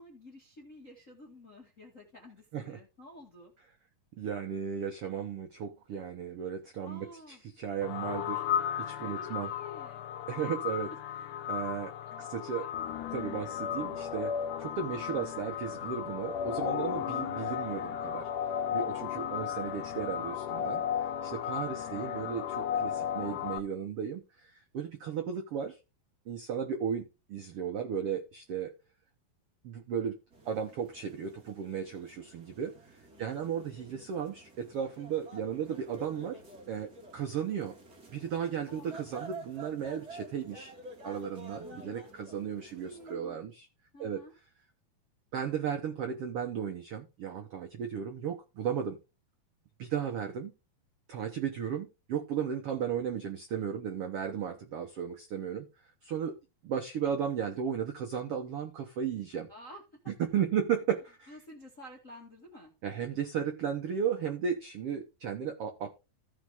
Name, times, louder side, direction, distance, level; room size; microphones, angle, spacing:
voice 1, 0.0-3.5 6.8-7.4 9.0-10.1 10.4-10.5 12.0-12.3 12.6-12.7 33.1-33.5 33.8-34.2 38.7-39.1 41.6-42.2 42.6-43.4 43.9-44.4 59.5-60.1 61.3-62.7, left 1 dB, 40° left, 1.2 m, -51 dB
voice 2, 4.2-8.4 8.8-9.5 10.3-10.9 11.5-12.7 13.1-18.3 18.7-20.8 21.2-25.8 26.3-28.7 29.6-30.1 30.4-32.7 33.2-36.4 36.7-37.8 38.1-40.7 41.0-43.6 44.0-44.2 45.3-49.0 49.8-50.5 51.1-55.7 56.0-56.4 56.6-59.5 60.2-61.3 62.8-66.0, right 8 dB, 85° right, 1.2 m, -35 dB
sound 1, 7.8-23.6, left 9 dB, 70° left, 2.2 m, -34 dB
sound 2, 30.3-43.1, right 2 dB, 30° right, 2.3 m, -50 dB
15.5 x 5.3 x 3.5 m
omnidirectional pair, 4.1 m